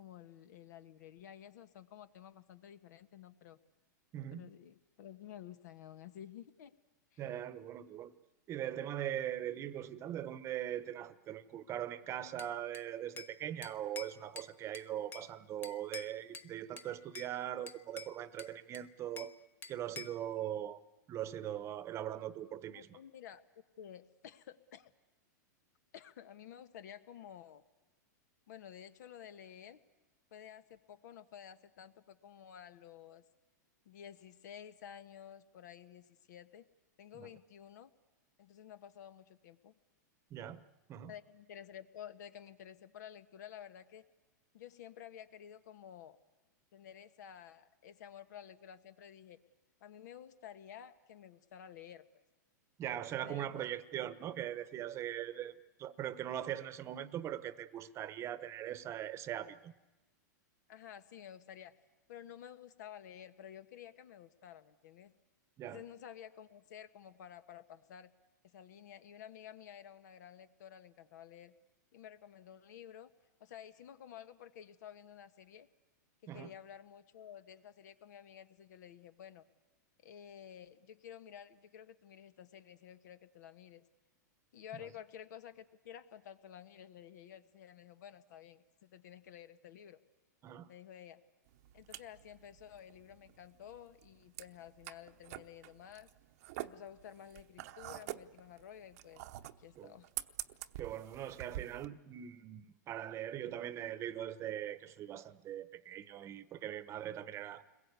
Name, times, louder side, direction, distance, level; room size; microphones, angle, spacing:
voice 1, 0.0-3.6 4.3-6.8 7.1-7.3 22.6-23.4 23.8-24.9 25.9-27.6 28.5-29.8 30.3-33.2 33.8-36.7 37.0-37.9 38.4-39.7 41.1-44.1 44.5-46.2 46.7-49.4 49.8-52.2 53.2-53.6 60.7-61.7 62.1-65.1 65.6-68.1 68.4-71.5 71.9-73.1 73.4-75.7 76.2-79.4 80.0-83.8 84.5-90.0 90.7-91.2 91.7-96.1 96.6-100.1, left 9 dB, 65° left, 1.5 m, -52 dB
voice 2, 4.1-4.5 7.2-8.1 8.5-19.3 19.7-20.8 21.1-23.0 37.1-37.3 40.3-40.6 40.9-41.1 52.8-55.5 55.8-59.7 65.6-65.8 76.3-76.5 84.8-84.9 90.4-90.7 99.8-99.9 100.8-107.6, right 11 dB, 30° right, 1.0 m, -41 dB
Bell / Glass, 12.4-13.4 13.6-15.3 15.6-16.5 16.8-17.3 17.7-19.4 19.6-20.2, left 4 dB, 20° left, 1.0 m, -49 dB
sound 1, 91.5-101.9, right 15 dB, 55° right, 0.9 m, -47 dB
29.5 x 21.5 x 8.3 m
hypercardioid pair, 135°, 10 cm